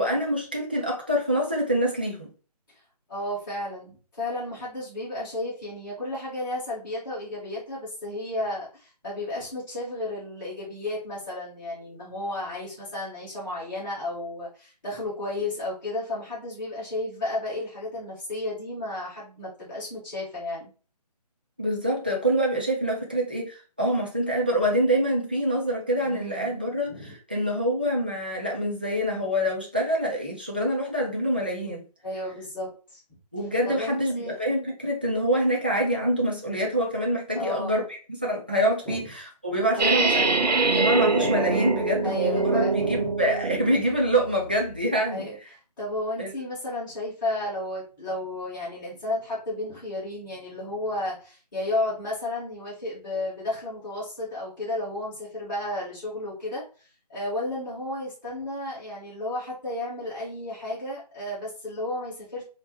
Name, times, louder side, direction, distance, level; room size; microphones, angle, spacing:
voice 1, 0.0-2.3 21.6-31.8 33.3-45.3 46.2-46.3, equal, 15° right, 0.3 m, -26 dB
voice 2, 3.1-20.7 26.0-26.6 26.8-27.1 32.0-33.2 33.6-34.4 37.3-37.8 38.9-39.0 39.7-40.5 42.0-43.2 45.1-45.4 45.8-62.4, left 1 dB, 30° left, 1.9 m, -33 dB
sound 1, 39.8-43.8, right 4 dB, 90° right, 0.8 m, -24 dB
4.2 x 2.1 x 3.1 m
figure-of-eight pair, 155°, 21 cm